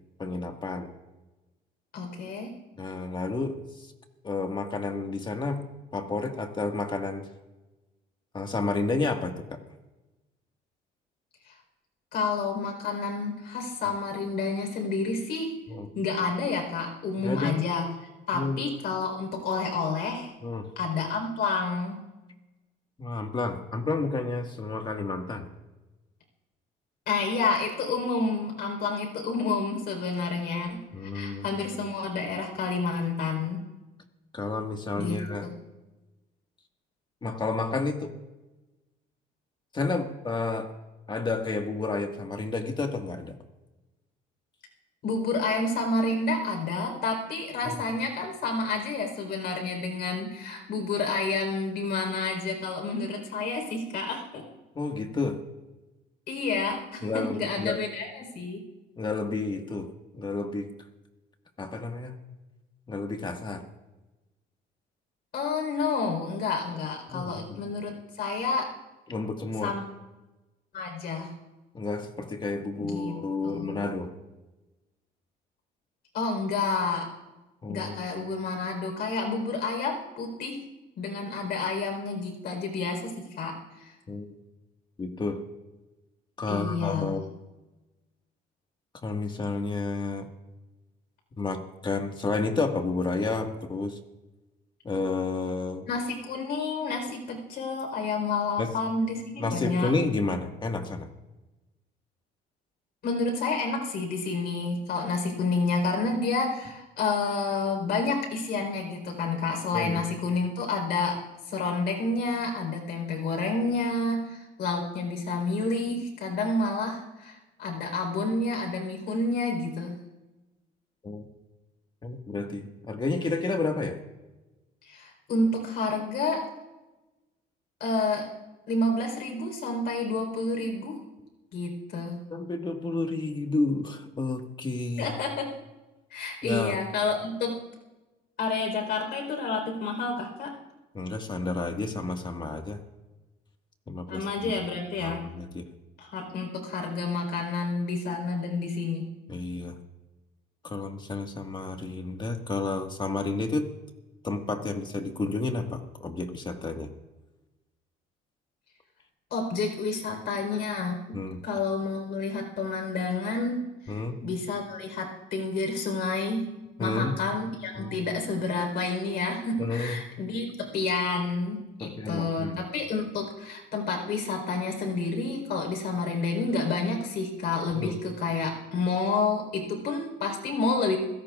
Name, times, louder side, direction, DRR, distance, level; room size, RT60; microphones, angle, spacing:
voice 1, 0.2-0.9 2.8-3.9 4.2-5.6 5.9-7.3 8.3-9.6 15.7-15.9 17.2-17.5 18.3-18.6 20.4-20.7 23.0-25.5 30.9-31.5 34.3-35.5 37.2-38.1 39.7-40.7 41.1-43.3 47.6-47.8 54.8-55.4 57.0-57.8 59.0-60.7 61.6-62.2 62.9-63.7 67.1-67.6 69.1-69.8 71.7-74.1 77.6-78.0 84.1-84.3 85.0-85.4 86.4-87.3 89.0-90.3 91.4-94.0 94.8-95.9 98.6-98.7 99.4-101.1 109.7-110.0 121.0-121.3 122.0-124.0 132.3-135.2 136.4-136.8 140.9-142.8 143.9-144.5 145.0-145.7 149.3-149.8 150.6-153.7 154.2-156.9 161.1-161.4 163.9-164.2 166.8-167.2 167.8-167.9 169.6-170.0 171.8-172.6 177.7-178.0, left 3 dB, 25° left, 4 dB, 1.8 m, -31 dB
voice 2, 1.9-2.5 11.5-11.6 12.1-15.6 15.9-17.8 18.3-20.3 20.8-22.0 27.1-33.6 34.9-35.2 35.4-35.6 45.0-54.4 56.3-58.6 65.3-68.7 69.6-69.8 70.7-71.3 72.8-73.1 73.4-73.7 76.1-77.1 77.7-80.6 81.0-83.9 86.5-87.3 95.9-99.9 103.0-111.2 111.5-119.9 124.8-126.4 127.8-128.3 128.7-131.0 131.5-132.2 135.0-135.5 136.1-137.6 138.4-140.5 144.1-145.2 146.0-149.1 159.3-161.2 161.4-166.5 166.8-181.0, left 3 dB, 65° left, 2 dB, 4.3 m, -29 dB
25.0 x 16.5 x 2.5 m, 1.1 s
cardioid pair, 110°, 17 cm